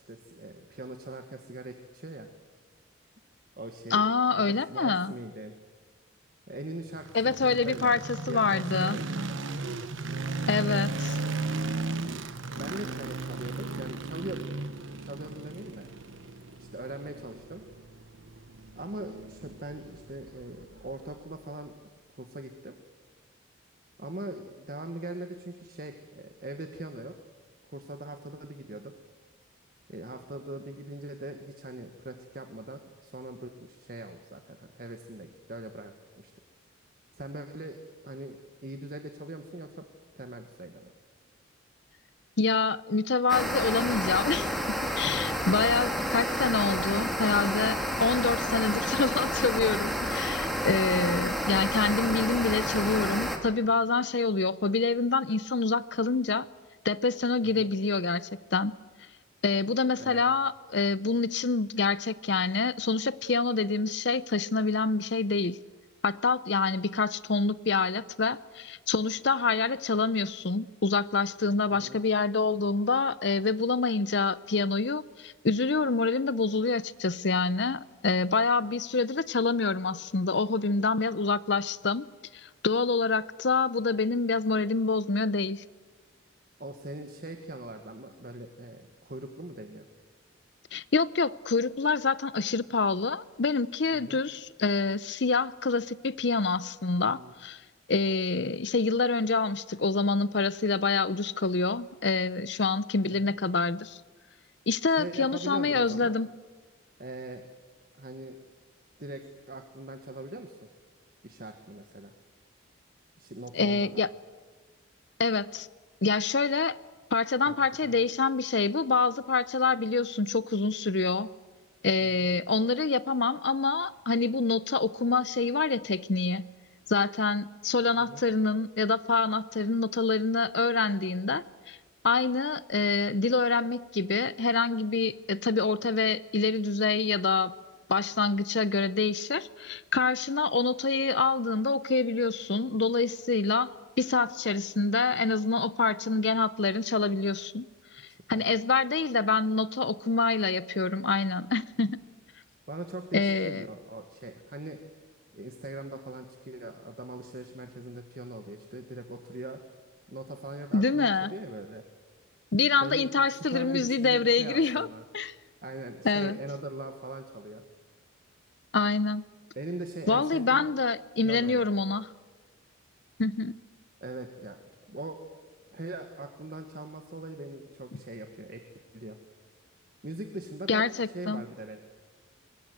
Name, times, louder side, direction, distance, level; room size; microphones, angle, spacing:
voice 1, 0.0-2.3 3.6-4.0 4.3-5.5 6.5-8.0 8.3-9.4 10.7-11.0 12.6-14.4 15.0-15.9 16.6-17.6 18.7-21.7 22.1-22.8 24.0-27.1 27.7-28.9 29.9-36.3 37.2-39.9 40.2-40.9 45.0-45.3 46.6-47.1 57.4-57.7 60.0-60.2 71.7-72.0 86.6-89.8 93.9-94.2 97.1-97.3 103.1-103.3 104.9-106.1 107.0-107.5 108.0-108.4 109.0-110.7 111.2-112.1 113.2-114.0 117.5-117.6 117.8-117.9 122.0-122.3 128.0-128.2 148.1-148.4 151.8-151.9 152.7-154.8 155.3-159.6 160.1-161.8 162.8-163.2 163.5-165.0 165.6-167.6 169.5-170.7 171.2-171.8 174.0-174.6 174.9-175.2 175.7-178.6 178.9-179.2 180.0-181.9, right 1 dB, 45° right, 1.5 m, -41 dB
voice 2, 3.9-5.1 7.1-9.0 10.5-11.1 42.4-56.5 56.8-58.7 59.4-65.6 66.0-82.1 82.3-85.6 90.7-97.6 97.9-104.0 104.7-106.3 113.5-114.1 115.2-115.7 116.0-116.8 117.1-121.3 121.8-126.5 126.9-131.8 132.0-137.5 137.9-147.7 148.3-152.0 153.1-153.6 160.7-161.3 162.5-164.9 165.1-165.3 166.0-166.4 168.7-169.2 170.1-172.1 173.2-173.5 180.7-181.4, left 4 dB, 55° left, 0.7 m, -26 dB
sound 1, 7.0-21.1, right 2 dB, 75° right, 1.2 m, -36 dB
sound 2, 43.3-53.4, equal, ahead, 2.4 m, -30 dB
24.5 x 22.0 x 8.0 m
head